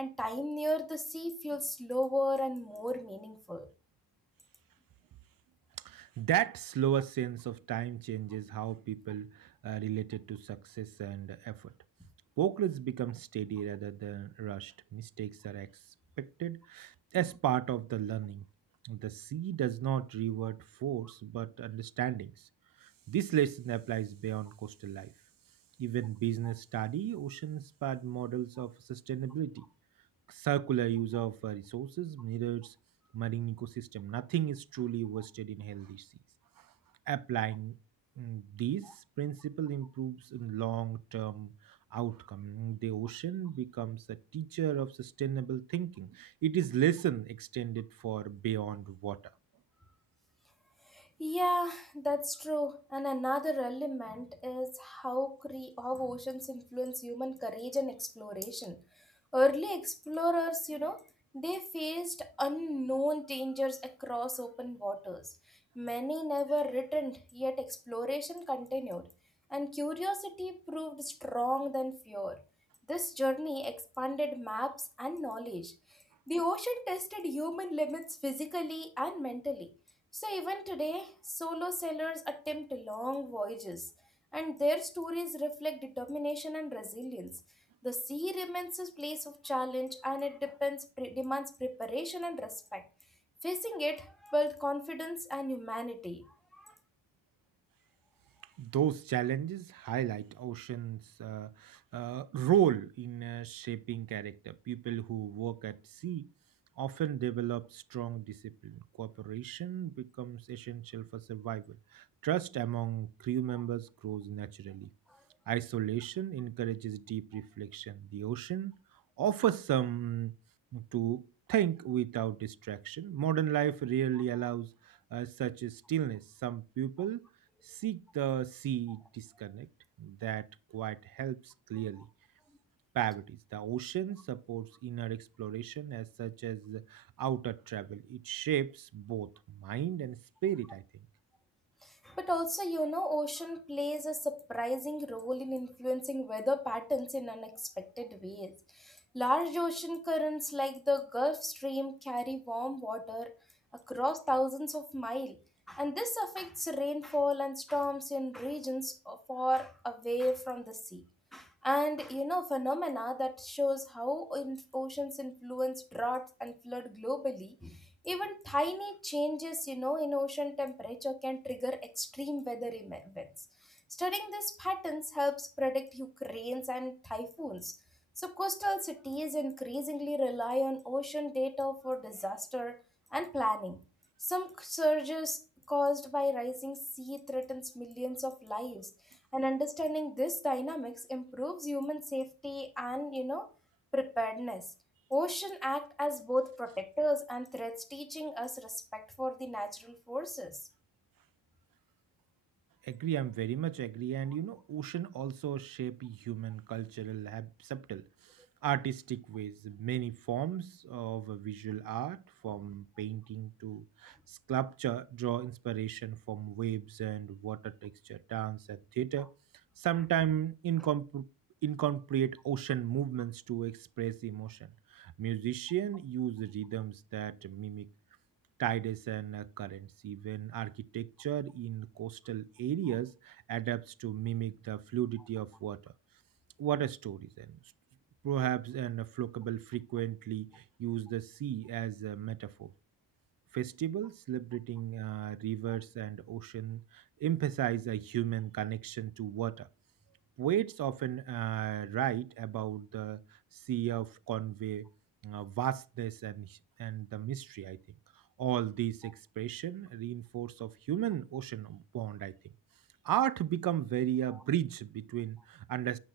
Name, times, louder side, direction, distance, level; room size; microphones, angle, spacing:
voice 1, 0.0-3.7 50.9-58.8 59.3-61.0 61.3-69.1 69.5-72.4 72.9-76.0 76.3-79.7 80.1-83.9 84.3-87.4 87.8-92.9 93.4-96.2 96.5-96.7 141.8-153.3 153.7-155.4 155.7-161.0 161.3-167.8 168.0-173.3 173.9-177.8 178.2-182.8 183.1-183.8 184.2-185.4 185.7-188.9 189.3-193.5 193.9-194.7 195.1-200.6 264.3-264.4, equal, ahead, 1.1 m, -34 dB
voice 2, 5.8-11.7 12.4-15.7 16.2-18.5 18.8-22.5 22.8-25.1 25.8-29.6 30.3-32.7 33.1-36.1 37.1-37.8 38.2-49.2 98.6-106.3 106.8-114.9 115.5-118.7 119.2-120.3 120.7-127.3 127.6-129.7 130.0-132.1 132.9-140.8 202.8-208.1 208.6-219.3 219.8-221.2 221.6-227.9 228.6-235.9 236.6-237.6 238.2-242.7 243.5-249.7 250.4-253.2 253.5-254.9 255.2-257.8 258.4-262.3 263.0-266.0, right 11 dB, 45° right, 0.5 m, -34 dB
8.8 x 5.9 x 2.5 m
cardioid pair, 85°, 47 cm